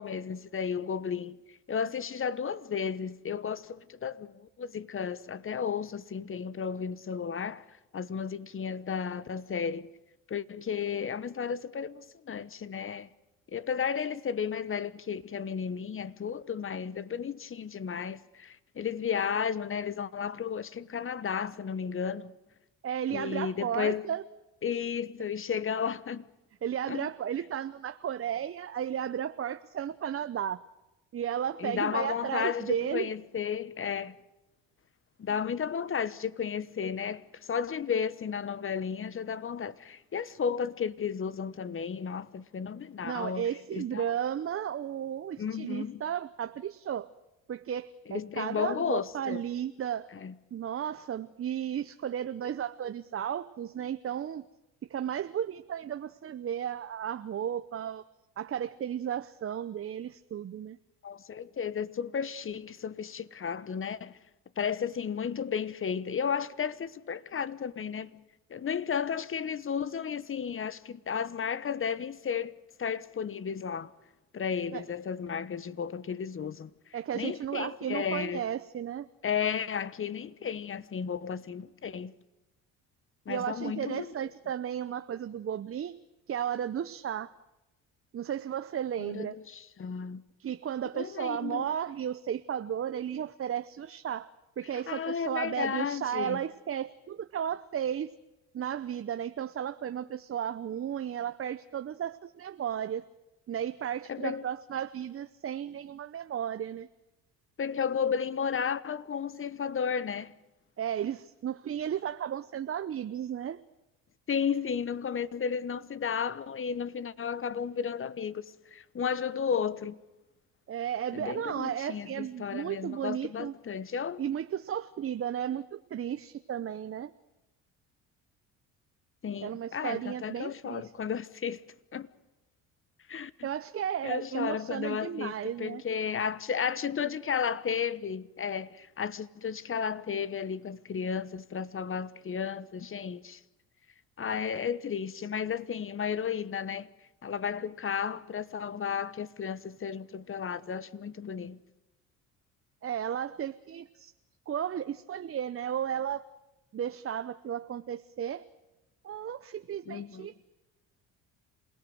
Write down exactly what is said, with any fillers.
mesmo, esse daí, o Goblin. Eu assisti já duas vezes. Eu gosto muito das músicas, até ouço, assim, tenho pra ouvir no celular, as musiquinhas da, da série. Porque é uma história super emocionante, né? E apesar dele ser bem mais velho que, que a menininha, tudo, mas é bonitinho demais. Eles viajam, né? Eles vão lá pro, acho que é Canadá, se eu não me engano. É, ele abre a E depois, porta, isso, e chega lá. ele abre a, po- ele tá no- na Coreia, aí ele abre a porta e sai no Canadá. E ela E pega e dá uma vai atrás vontade de dele. conhecer, é, dá muita vontade de conhecer, né? Só de ver assim na novelinha já dá vontade. E as roupas que eles usam também, nossa, é Não, fenomenal. esse Eles têm, drama o uhum, estilista caprichou, porque é eles têm cada bom roupa gosto. linda, É. nossa, e escolheram dois atores altos, né? Então fica mais bonito ainda você ver a, a roupa, a caracterização deles, tudo, né? Com certeza, é super chique, sofisticado, né? Parece assim muito bem feita. E eu acho que deve ser super caro também, né? No entanto, acho que eles usam e assim, acho que as marcas devem ser estar disponíveis lá para eles, É, essas marcas de roupa que eles usam. é que a gente Nem não, tem, aqui não é, conhece, né? é, aqui nem tem assim, roupa assim, não tem. E eu Mas são acho muito interessante bonitas. também uma coisa do Goblin, que é a hora do chá. Não sei se você Hora lembra, do chá. que quando a Não pessoa lembro. morre, o ceifador, ele oferece o chá. Porque aí se a Ah, é pessoa bebe o chá, ela verdade. esquece tudo que ela fez na vida, né? Então, se ela foi uma pessoa ruim, ela perde todas essas memórias, né? E parte É para a por- próxima vida sem nenhuma memória, né? porque o Goblin morava com o ceifador, né? É, eles, no fim, eles acabam sendo amigos, né? Sim, sim, no começo eles não se davam e no final acabam virando amigos. Um ajuda o outro. É, é É be- bem não, é bonitinha assim, é essa história muito mesmo, eu gosto bonito bastante. Eu, e muito sofrida, né? Muito triste também, né? Ela é uma sim. Ah, é, historinha tanto é que eu bem choro triste. quando eu assisto. Eu acho que Eu é, choro quando emociona eu assisto, demais, né? porque a, ati- a atitude que ela teve, é, a atitude que ela teve ali com as crianças, para salvar as crianças, gente, ah, é, é triste, mas assim, uma heroína, né? Ela vai com o carro para salvar que as crianças sejam atropeladas. Eu acho muito bonito. É, ela teve que escol- escolher, né? Ou ela deixava aquilo acontecer, ou Uhum. simplesmente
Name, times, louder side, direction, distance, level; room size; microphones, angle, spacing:
voice 1, 0.0-1.4 1.7-7.6 7.9-9.9 10.3-13.1 13.5-22.3 23.1-24.0 24.6-26.3 26.9-27.1 31.6-34.1 35.2-44.0 45.4-46.0 48.1-49.4 50.2-50.3 61.0-64.2 64.6-68.2 68.5-73.9 74.3-76.7 77.1-78.4 79.2-82.1 83.3-84.1 89.0-90.2 90.9-91.6 94.7-96.4 104.1-104.4 107.6-110.3 114.3-120.0 121.1-124.2 129.2-131.6 131.9-132.1 133.1-133.5 134.0-143.4 144.2-146.9 147.2-151.6 159.9-160.3, left 7 dB, 35° left, 1.1 m, -33 dB
voice 2, 22.8-24.2 26.6-30.6 31.1-33.1 43.0-47.1 47.5-50.1 50.5-54.4 54.9-58.0 58.4-60.8 74.7-74.8 76.9-79.1 83.3-86.0 86.3-87.3 88.1-89.4 90.4-94.3 94.6-98.1 98.5-103.0 103.5-106.9 110.8-113.6 120.7-123.5 124.2-127.1 129.4-130.9 133.4-135.8 152.8-154.1 154.5-156.2 156.7-158.4 159.0-160.3, right 9 dB, 35° right, 0.8 m, -34 dB
27.5 x 17.5 x 7.9 m
supercardioid pair, 75°, 37 cm